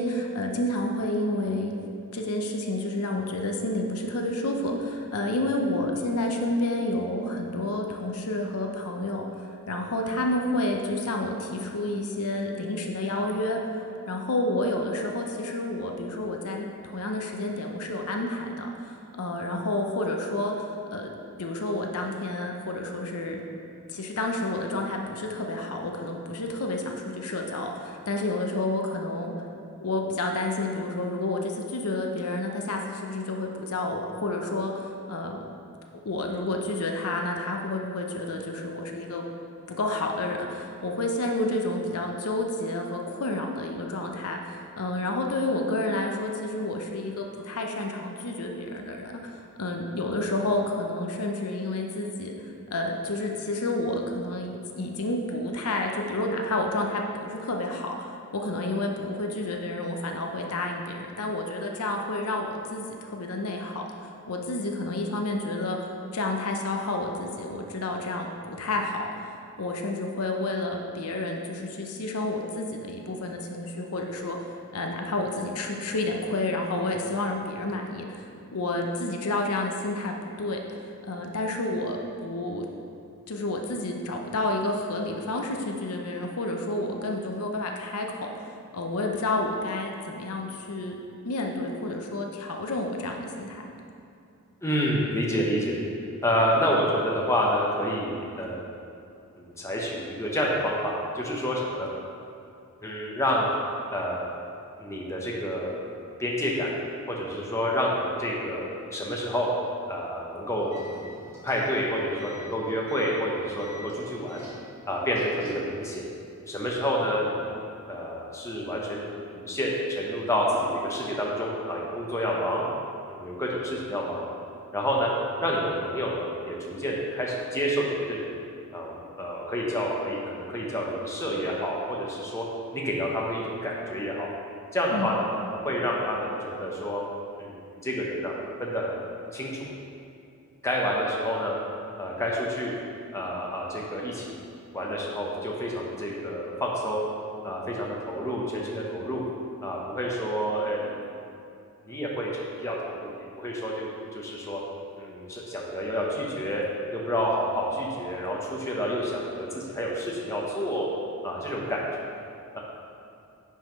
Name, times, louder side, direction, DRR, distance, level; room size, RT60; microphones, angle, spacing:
voice 1, 0.0-1.8 2.1-9.3 9.7-13.6 14.1-21.1 21.4-23.4 23.9-29.4 29.8-35.4 36.0-39.3 39.7-52.4 52.7-63.9 64.3-65.9 66.1-69.1 69.6-74.5 74.7-78.3 78.5-80.6 81.1-82.7 83.3-88.3 88.7-91.0 91.2-93.6 134.9-135.1, left 2 dB, 80° left, 2 dB, 0.7 m, -30 dB
voice 2, 94.6-95.8 96.2-98.7 99.4-101.9 102.8-103.5 103.9-104.2 104.8-106.7 107.1-108.6 108.9-109.5 109.9-114.5 114.9-116.0 116.5-117.5 117.9-119.0 119.3-122.7 123.1-124.3 124.7-125.1 125.4-128.3 128.7-132.5 132.7-134.3 134.7-137.0 137.4-138.3 138.6-139.0 139.3-139.7 140.6-141.5 142.0-142.7 143.1-144.4 144.7-147.1 147.4-149.2 149.6-151.2 151.8-154.6 155.0-156.6 156.9-160.9 161.2-161.8, equal, 15° left, -3 dB, 0.9 m, -29 dB
sound 1, 110.6-115.7, left 2 dB, 15° right, 1.5 m, -47 dB
9.7 x 5.5 x 3.1 m, 2.5 s
head